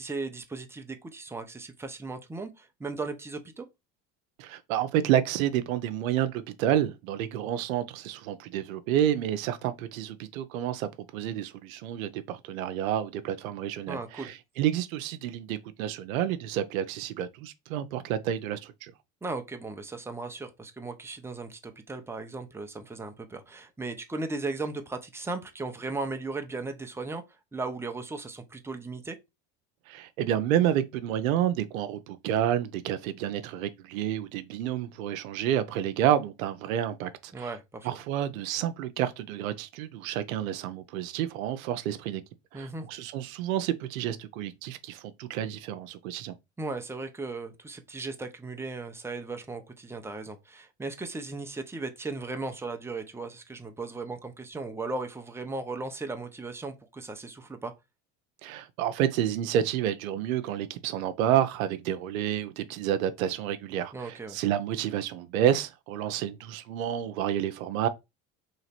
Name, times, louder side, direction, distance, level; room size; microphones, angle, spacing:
voice 1, 0.0-3.7 13.9-14.3 19.2-27.2 27.5-29.2 37.3-37.9 42.5-42.9 46.6-57.7 63.9-64.4, right 3 dB, 5° right, 0.7 m, -36 dB
voice 2, 4.4-18.9 29.9-37.5 37.8-42.2 42.5-46.4 58.4-67.9, right 11 dB, 85° right, 0.6 m, -29 dB
3.1 x 2.9 x 4.2 m
supercardioid pair, 85°, 40 cm